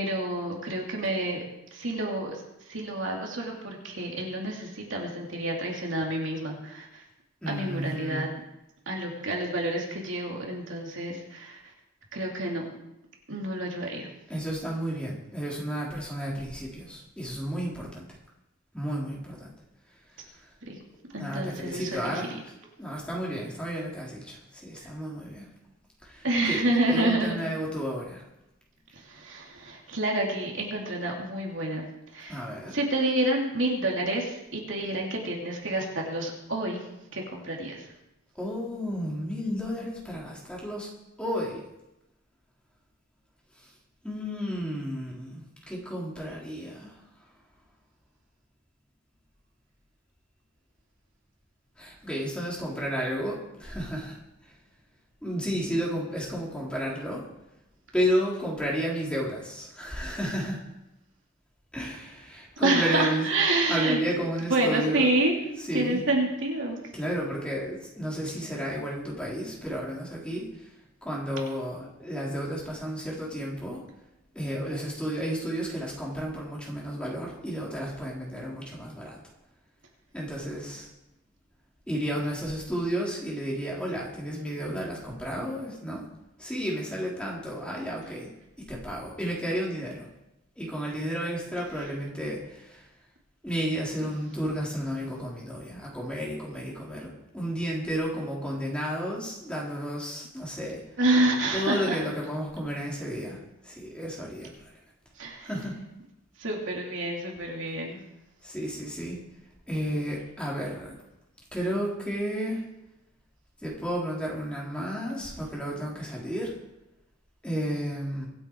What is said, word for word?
pero creo que me, si lo, si lo hago solo porque él lo necesita, me sentiría traicionada a mí misma, a mi Mm, moralidad, a, lo, a los valores que llevo, entonces creo que no, no lo ayudaría. Eso está muy bien. Eres una persona de principios. Y eso es muy importante. Muy, muy importante. Sí, Nada, te entonces eso felicito, ¿ah? elegiría. No, está muy bien, está muy bien lo que has dicho. Sí, está muy, muy bien. Ok, pregúntame algo tú ahora. Claro, aquí encontré una muy buena. A ver. Si te dieran mil dólares y te dijeran que tienes que gastarlos hoy, ¿qué comprarías? Oh, mil dólares para gastarlos hoy. Mmm, ¿qué compraría? Ok, esto no es comprar algo. Sí, sí, lo, es como comprarlo. Pero compraría mis deudas. compraría mis... Hablaría como un Bueno, estúpido. sí, tiene Sí, sentido. claro, porque no sé si será igual en tu país, pero al menos aquí, cuando las deudas pasan un cierto tiempo, eh, los estudios, hay estudios que las compran por mucho menos valor y luego te las pueden vender mucho más barato. Entonces, iría a uno de esos estudios y le diría, hola, ¿tienes mi deuda? ¿La has comprado? ¿No? Sí, me sale tanto. Ah, ya, ok. Y te pago. Y me quedaría un dinero. Y con el dinero extra probablemente me iría a hacer un tour gastronómico con mi novia, a comer y comer y comer. Un día entero como condenados, dándonos, no sé, todo lo que, lo que podemos comer en ese día. Sí, eso haría probablemente. Súper bien, súper bien. Sí, sí, sí. Eh, a ver, creo que te puedo preguntar una más, porque luego tengo que salir. Eh,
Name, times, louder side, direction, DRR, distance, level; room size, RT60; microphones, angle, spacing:
voice 1, 0.0-1.4 1.7-7.0 7.5-8.3 8.9-11.7 12.1-12.7 13.3-14.1 20.7-20.8 21.1-22.4 24.8-24.9 26.2-27.4 28.9-32.4 32.7-36.8 37.1-37.9 62.6-64.0 64.5-65.3 65.7-66.8 94.0-94.1 101.0-102.0 105.2-105.5 106.4-108.0, right 1 dB, 60° right, -1 dB, 3.1 m, -28 dB
voice 2, 7.4-8.2 14.3-18.1 18.7-19.5 20.4-20.5 21.1-22.4 22.8-25.5 26.0-28.2 32.3-32.8 38.4-40.9 41.2-41.6 43.6-43.7 44.0-47.0 51.8-54.2 54.4-54.5 55.2-57.2 57.9-60.7 61.7-63.3 63.7-65.1 65.7-66.0 66.9-70.7 71.0-73.8 74.3-79.2 80.1-80.9 81.9-86.0 86.4-88.3 88.7-90.0 90.6-92.9 93.4-100.8 101.5-103.4 103.6-104.7 105.4-105.8 108.4-109.2 109.7-110.9 111.5-112.7 113.6-116.6 117.4-118.3, equal, 5° left, -4 dB, 3.6 m, -32 dB
24.5 x 8.7 x 4.7 m, 0.91 s
head